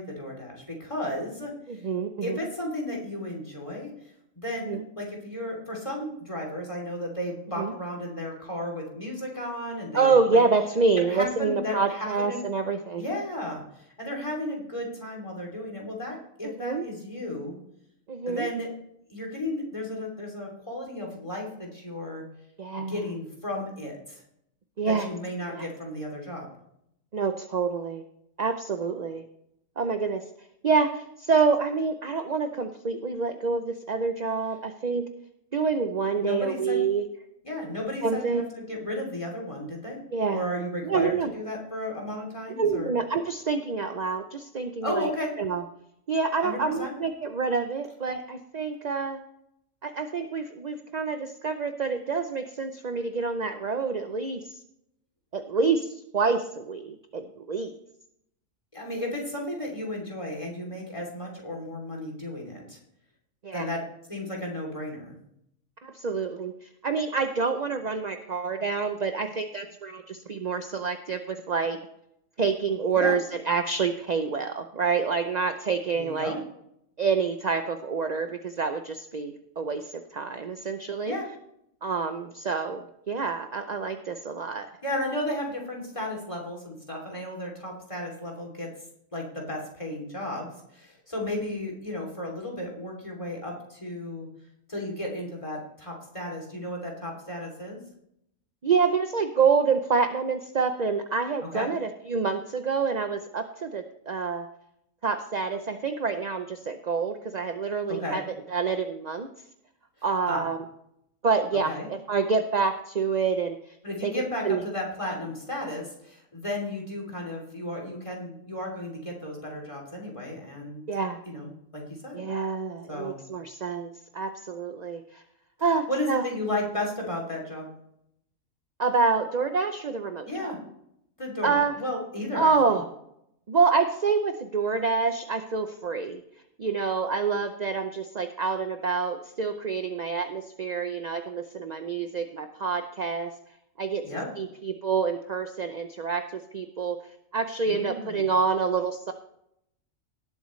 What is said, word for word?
the DoorDash because Mhm, if mhm. it's something that you enjoy, then, Mhm. like, if you're for some drivers, I know that they bop Mhm. around in their car with music on and they, Oh, yeah, like, that's me, they're listening happen to they're having podcasts a and everything. Yeah, and they're having a good time while they're doing it. Well, that if that Mhm. is you, Mhm. then you're getting there's a there's a quality of life that you're Yeah. getting from it that you Yes, may not get from yes. the other job. No, totally. Absolutely. Oh my goodness. Yeah, so, I mean, I don't wanna completely let go of this other job. I think doing one day a Nobody said week, Yeah, nobody said you have something to get rid of the other one, did they? Yeah. Or are you No, no, required to no. do that for amount of No, times, no, no, or no, I'm just thinking out loud, just thinking Oh, like, okay. you know Yeah, I don't hundred I'm not percent. gonna get rid of it, but I think, uh I I think we've we've kinda discovered that it does make sense for me to get on that road at least at least twice a week, at least. I mean, if it's something that you enjoy and you make as much or more money doing it, then Yeah. that seems like a no-brainer. Absolutely. I mean, I don't wanna run my car down, but I think that's where I'll just be more selective with, like, taking Yeah. orders that actually pay well, right? Like, not taking, like, Yep. any type of order because that would just be a waste of time, essentially. Yeah. Um, so, yeah, I I like this a lot. Yeah, and I know they have different status levels and stuff, and I know their top status level gets, like, the best paying jobs. So maybe, you know, for a little bit, work your way up to till you get into that top status. Do you know what that top status is? Yeah, there's, like, gold and platinum and stuff, and I had done Okay. it a few months ago, and I was up to the, uh, top status. I think right now I'm just at gold 'cause I had literally Okay. haven't done it in months. Ah. Um, but yeah, Okay. if I get back to it and But if you they get back extend up me to that platinum status, then you do kind of you are you can you are going to get those better jobs anyway, and, Yeah. you know, like you said. Yeah, it So makes more sense, absolutely. Ah, What is it so that you like best about that job? About DoorDash or the remote Yeah. job? The DoorDa Uh, well, either actually. oh, well, I'd say with DoorDash, I feel free. You know, I love that I'm just, like, out and about, still creating my atmosphere, you know, I can listen to my music, my podcast. I get to Yep. see people in person, interact with people, actually end up putting Mm. on a little som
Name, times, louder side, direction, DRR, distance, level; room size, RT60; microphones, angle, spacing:
voice 1, 0.0-1.8 2.2-3.9 4.3-10.4 11.0-12.4 13.0-17.5 18.2-18.7 19.1-22.2 22.8-24.2 24.9-26.5 36.1-36.8 37.4-40.0 40.3-42.9 44.8-45.3 46.4-46.9 58.7-62.8 63.5-63.8 64.1-65.2 72.9-73.2 75.9-76.4 81.0-81.3 84.8-88.7 89.1-94.3 94.7-97.8 101.5-101.7 107.9-108.2 110.3-110.4 111.6-111.9 113.8-120.8 121.2-122.2 122.9-123.2 125.9-127.7 130.2-130.6 131.2-132.8 144.0-144.3 147.6-148.3, left 1 dB, 25° left, -1 dB, 3.1 m, -34 dB
voice 2, 1.7-2.4 4.7-4.8 7.6-7.7 9.9-13.0 16.4-16.8 18.1-18.5 22.6-23.0 24.8-25.1 25.5-25.7 27.1-28.0 28.4-29.2 29.8-30.2 30.6-35.1 35.5-37.1 38.0-38.4 40.1-40.4 40.8-41.3 42.6-45.1 45.4-45.6 46.1-49.2 49.8-54.6 55.3-57.7 63.4-63.7 65.8-71.8 72.4-76.3 77.0-81.1 81.8-84.7 98.6-104.5 105.0-109.3 110.0-110.6 111.2-113.8 114.0-114.1 114.4-114.6 120.9-121.2 122.1-125.2 125.6-126.2 128.8-130.5 131.4-131.7 132.3-132.9 133.5-136.2 136.6-143.3 143.8-144.0 144.4-147.0 147.3-149.1, right 5 dB, 40° right, 7 dB, 0.7 m, -27 dB
18.5 x 8.1 x 3.2 m, 0.75 s
omnidirectional pair, 1.4 m